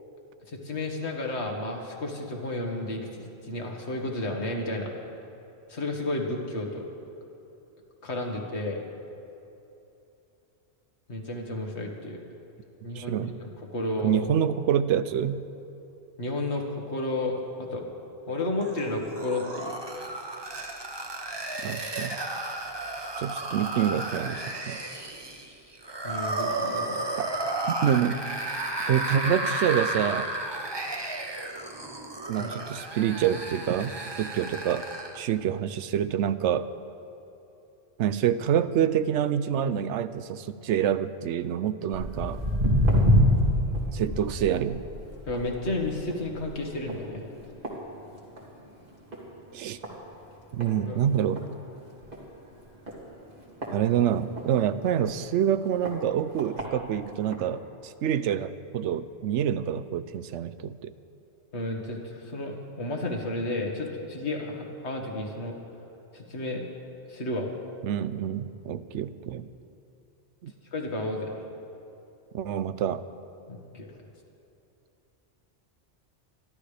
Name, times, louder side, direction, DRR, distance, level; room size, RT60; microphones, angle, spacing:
voice 1, 0.5-4.9 5.7-6.8 8.0-8.8 11.1-12.2 12.8-14.2 16.2-17.8 18.3-20.1 26.0-27.0 32.4-32.5 45.3-47.3 50.9-51.0 61.5-65.6 66.1-66.7 67.1-67.5 70.7-71.4 73.5-73.9, left 2 dB, 70° left, 1 dB, 1.9 m, -32 dB
voice 2, 13.0-13.4 14.0-15.4 21.6-22.2 23.2-24.8 27.2-27.3 27.7-28.2 28.8-30.3 32.3-34.9 35.2-36.7 38.0-42.4 43.9-44.9 49.5-49.8 50.5-51.4 53.7-60.9 67.8-69.5 70.4-70.5 72.3-73.0, right 9 dB, 90° right, 13 dB, 0.9 m, -27 dB
sound 1, 18.6-35.2, right 2 dB, 25° right, 0.8 m, -33 dB
Walk footsteps, 41.9-48.6 48.9-49.3 49.8-49.9 50.6-50.7 51.1-51.2 51.4-51.5 52.0-52.2 52.9-54.5 55.0-55.1 55.9-56.0 56.4-56.6 57.3-57.4, equal, 50° right, 2.7 m, -26 dB
26.5 x 11.5 x 3.4 m, 2.8 s
omnidirectional pair, 1.2 m